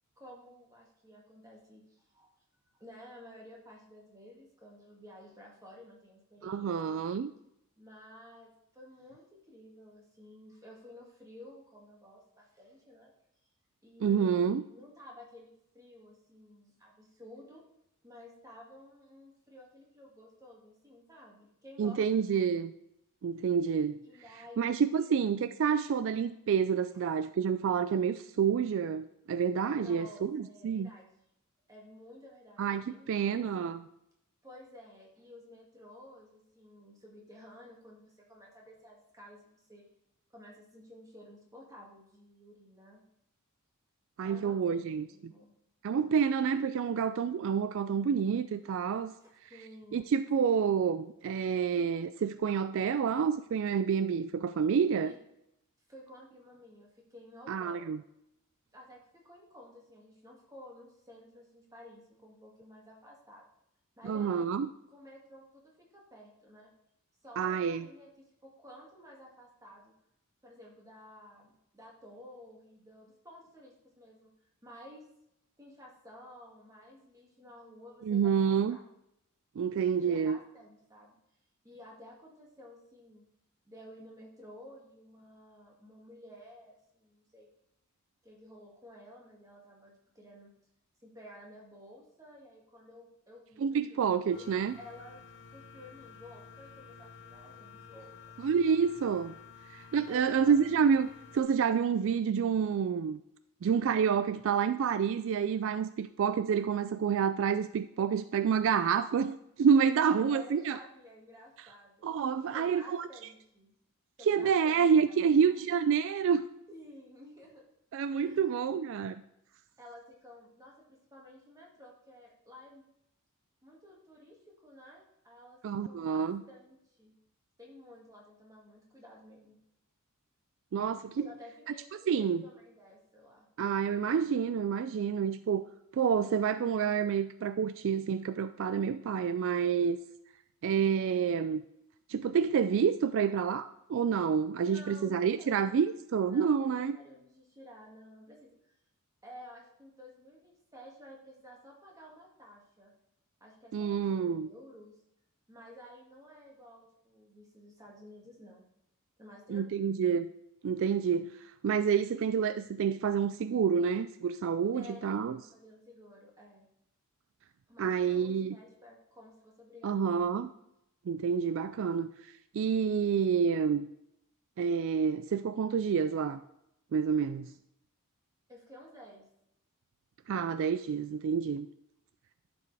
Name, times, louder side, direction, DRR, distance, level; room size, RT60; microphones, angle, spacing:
voice 1, 0.2-2.3 2.7-7.0 7.8-13.1 13.8-17.6 18.0-22.0 22.3-22.5 24.0-25.3 29.7-31.2 31.7-33.7 34.4-39.8 40.3-43.0 44.2-45.5 49.2-50.4 55.0-55.2 55.9-57.9 58.7-63.4 64.0-64.5 64.9-66.7 67.2-69.9 70.4-74.3 74.6-75.1 75.6-78.8 80.0-81.2 81.6-83.3 83.6-87.5 88.2-90.5 91.0-95.2 95.5-98.4 100.1-100.6 109.9-112.1 112.4-113.8 114.2-115.5 116.7-117.6 118.2-118.4 119.8-122.8 123.6-125.6 125.9-127.2 127.6-129.6 131.2-133.5 144.6-145.8 146.2-148.7 149.2-152.9 153.4-155.0 155.5-158.6 159.2-160.0 164.7-166.7 167.7-170.2 178.5-179.3, left 1 dB, 15° right, -2 dB, 2.1 m, -53 dB
voice 2, 6.4-7.3 14.0-14.6 21.8-22.7 23.2-24.0 24.6-30.9 32.6-33.8 44.2-45.3 45.8-49.1 49.9-55.1 57.5-58.0 64.0-64.7 67.4-67.9 78.1-78.8 79.6-80.4 93.6-94.8 98.4-99.3 99.7-101.1 101.3-103.2 103.6-110.8 112.0-113.1 114.3-116.4 117.9-119.2 125.6-126.4 130.7-131.2 132.1-132.4 133.6-135.7 135.9-140.0 140.6-141.6 142.1-147.0 153.7-154.5 159.5-160.3 160.6-165.4 167.8-168.5 169.8-170.5 171.1-173.9 174.6-176.4 176.9-177.5 180.3-181.7, right 7 dB, 60° right, 13 dB, 0.3 m, -28 dB
sound 1, 94.3-101.4, left 6 dB, 55° left, 0.8 m, -52 dB
11.5 x 6.9 x 3.4 m, 0.81 s
head